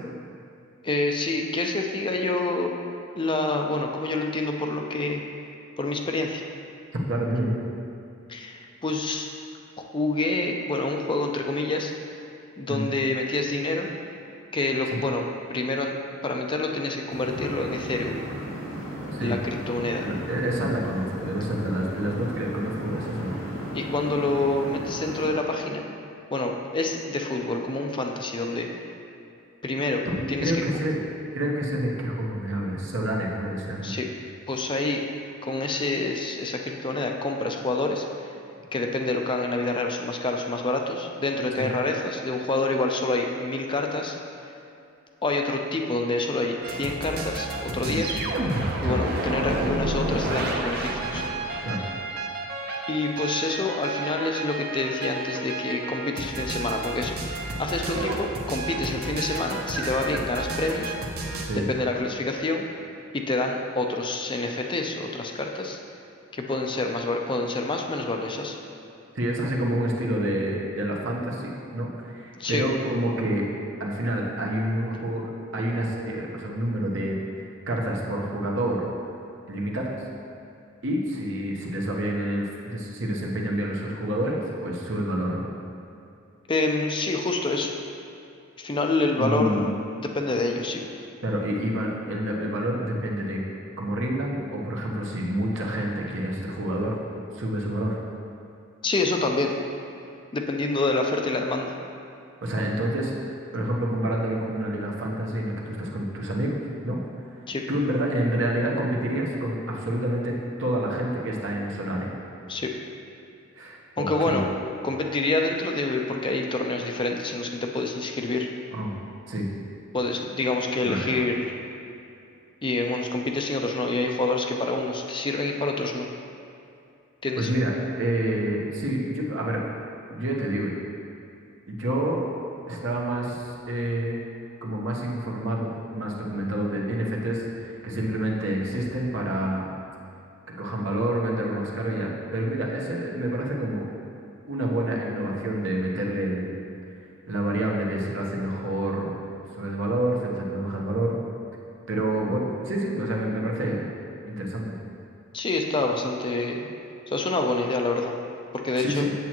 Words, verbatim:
Eh, sí, ¿quieres que te diga yo la, bueno, como yo lo entiendo por lo que, por mi experiencia? Claro, dime, dime. Pues jugué, bueno, un juego entre comillas, Mm, donde metías dinero, que lo, sí, bueno, primero para meterlo tenías que convertirlo en Ethereum, la sí. criptomoneda. E- Esa la conozco, debe ser de las, de las dos que conozco, esa es una. Y cuando lo metes dentro de la página, bueno, es de fútbol, como un fantasy, donde primero tienes Creo que que, ju- sé, creo que sé de qué juego me hablas. Solare puede ser, ¿no? sí, pues ahí con ese, esa criptomoneda compras jugadores que depende de lo que hagan en la vida real, son más caros o más baratos. Dentro de que hay Sí, rarezas, de un jugador igual solo hay mil cartas, o hay otro tipo donde solo hay cien cartas, otro diez, y bueno, tener unas u otras te dan unos beneficios. claro. Y pues eso al final es lo que te decía antes de que compites el fin de semana, porque eso, haces tu equipo, compites el fin de semana, si te va bien ganas premios, Sí. depende de la clasificación, y te dan otros N F Ts, otras cartas, que pueden ser más, pueden ser más o menos valiosas. Sí, es así como un estilo de, de la fantasy, ¿no? Sí, Pero como que al final hay un juego, hay unas, eh, o sea, un número de cartas por jugador limitadas. Y si, si les va bien, el- si desempeñan bien los jugadores, pues sube el valor, ¿no? Em, sí, justo eso. Al final el valor Y depende de ellos, sí. claro, y, y val- el, el valor depende de cómo rindan o, por ejemplo, si mucha gente quiere a este jugador, sube su valor. Sí, eso también, dependiendo de la oferta y la demanda. O sea, entonces, por ejemplo, comparándolo con una liga fantasy en la que tú estás con tus amigos, ¿no? Sí, Tú en verdad, en realidad competirías con absolutamente toda la gente que está en Solare. sí. Aunque Ok. bueno, competiría dentro de, porque hay torneos diferentes en los que te puedes inscribir. Oh, sí, Puedes, digamos que claro. elegir y en unos compites y en otros no. Y hay jugadores que para unos te sirven y para otros no. Pues ¿Entiendes? mira, eh, sí, yo, a ver, yo ya te digo, yo estaba más, eh, como más informado, más documentado de N F Ts que simplemente existen para que cojan valor, venderlo más caro y ya. Pero mira, ese me parece como una buena innovación de meterle el- la variable de si lo hace mejor, sube el valor, si lo hace peor, baja el valor. Pero bueno, sí, sí, o sea, me, me parece interesante. Sí, está bastante... O sea, es una buena idea, la verdad. Porque de Sí, hecho, sí.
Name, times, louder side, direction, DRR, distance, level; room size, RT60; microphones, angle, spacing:
voice 1, 0.8-2.8 3.1-5.2 5.8-6.5 8.3-9.3 9.9-11.9 12.6-13.9 14.5-15.2 15.5-16.0 16.2-18.3 19.2-20.1 23.7-25.9 26.3-28.9 29.6-30.5 33.8-34.1 34.5-35.0 35.4-38.4 38.7-44.2 45.2-48.2 48.8-51.2 52.9-60.9 61.7-62.7 63.1-65.8 66.3-68.6 72.4-72.6 86.5-87.7 88.6-90.8 98.8-99.5 100.3-101.8 107.5-107.6 112.5-112.7 114.0-114.5 114.8-118.5 119.9-121.5 122.6-126.1 127.2-127.5 155.3-156.7 157.1-158.1 158.5-159.0, left 2 dB, 25° left, 3 dB, 0.5 m, -27 dB
voice 2, 6.9-7.6 12.7-12.9 14.9-15.0 19.1-19.4 20.0-23.4 30.1-31.0 31.3-33.9 41.6-41.7 47.9-48.0 48.8-49.0 51.6-51.8 61.4-61.7 69.1-73.4 73.8-77.2 77.7-78.8 79.5-79.9 80.8-85.4 89.2-89.7 91.2-93.4 93.8-97.0 97.3-98.0 102.4-103.1 103.5-106.6 106.8-107.0 107.7-110.3 110.6-112.1 113.6-114.4 118.7-119.0 119.3-119.5 120.8-121.2 127.3-129.6 130.1-130.8 131.7-132.3 132.7-134.2 134.6-139.7 140.5-143.8 144.5-146.5 147.3-149.1 149.5-151.1 151.9-153.9 154.3-154.8 158.8-159.1, right 1 dB, 65° right, -2 dB, 1.1 m, -28 dB
sound 1, 17.1-25.3, equal, 85° left, 1.9 m, -35 dB
sound 2, 46.6-61.5, right 2 dB, 50° right, 0.8 m, -30 dB
8.2 x 7.5 x 3.0 m, 2.6 s
head